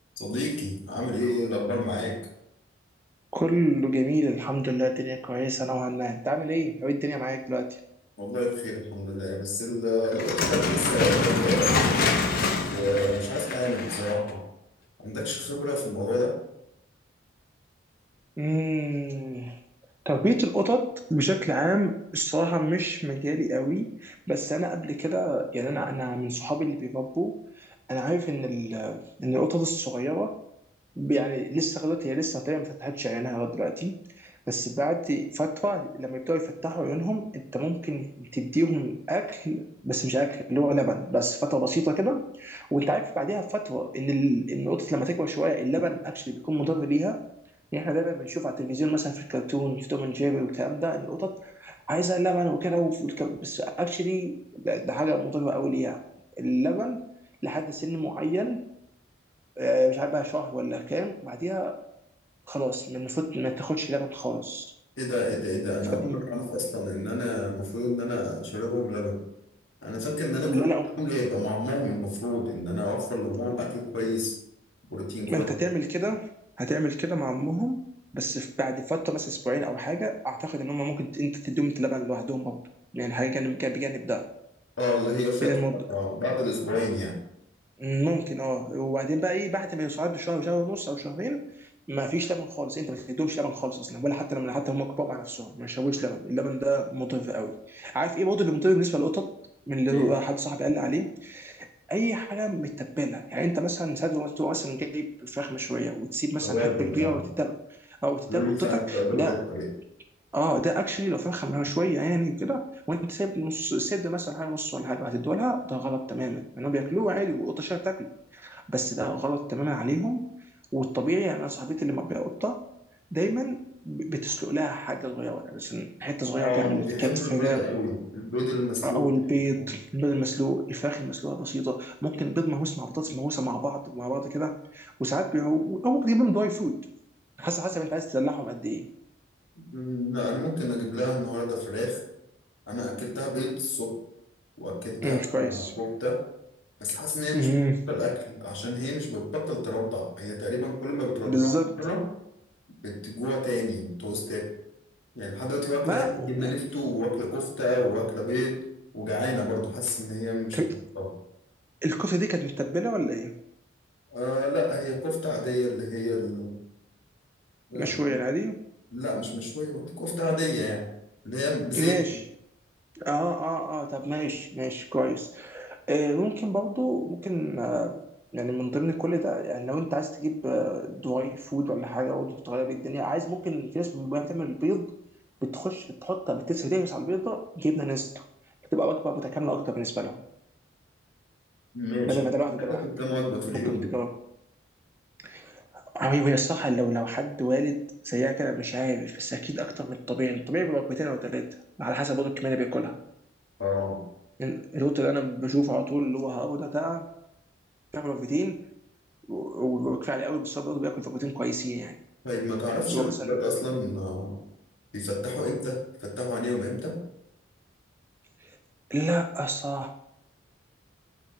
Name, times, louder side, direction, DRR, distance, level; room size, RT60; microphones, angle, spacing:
voice 1, 0.2-2.2 8.2-11.8 12.6-14.4 15.0-16.4 65.0-69.2 69.8-70.6 71.0-74.4 74.9-75.5 84.8-85.6 85.9-87.1 99.9-100.0 106.4-107.2 108.3-109.7 126.4-129.1 129.6-129.7 139.6-142.0 142.7-144.0 144.6-146.2 146.8-147.5 147.9-151.5 151.8-152.0 152.8-154.5 155.2-158.6 158.9-161.1 164.1-166.5 167.7-167.9 168.9-170.9 171.2-171.9 191.7-192.2 192.6-193.9 203.6-204.0 212.2-214.4 214.9-217.0, left 2 dB, 80° left, -2 dB, 1.8 m, -29 dB
voice 2, 3.3-7.8 18.4-19.6 20.1-30.3 31.0-47.2 47.7-56.0 56.4-57.0 57.4-58.6 59.6-61.8 62.5-64.6 65.8-66.2 70.5-70.9 75.3-76.3 76.6-77.8 78.1-82.6 82.9-84.2 85.4-85.8 87.8-99.3 99.7-107.5 108.0-109.4 110.3-118.1 118.3-120.3 120.7-122.6 123.1-127.6 128.8-136.8 137.4-138.9 145.0-145.7 147.3-147.8 151.2-151.7 155.8-156.5 160.5-160.8 161.8-163.3 167.7-168.6 171.7-172.2 172.9-178.0 178.3-184.9 185.4-188.1 188.7-190.2 192.1-192.8 193.5-194.1 195.2-201.5 201.8-203.0 204.4-207.0 207.9-208.6 209.3-212.0 212.9-213.3 218.9-219.9, right 1 dB, 10° right, 6 dB, 0.3 m, -28 dB
sound 1, 10.1-14.3, left 4 dB, 50° left, 0.6 m, -26 dB
7.0 x 3.9 x 4.1 m, 0.80 s
head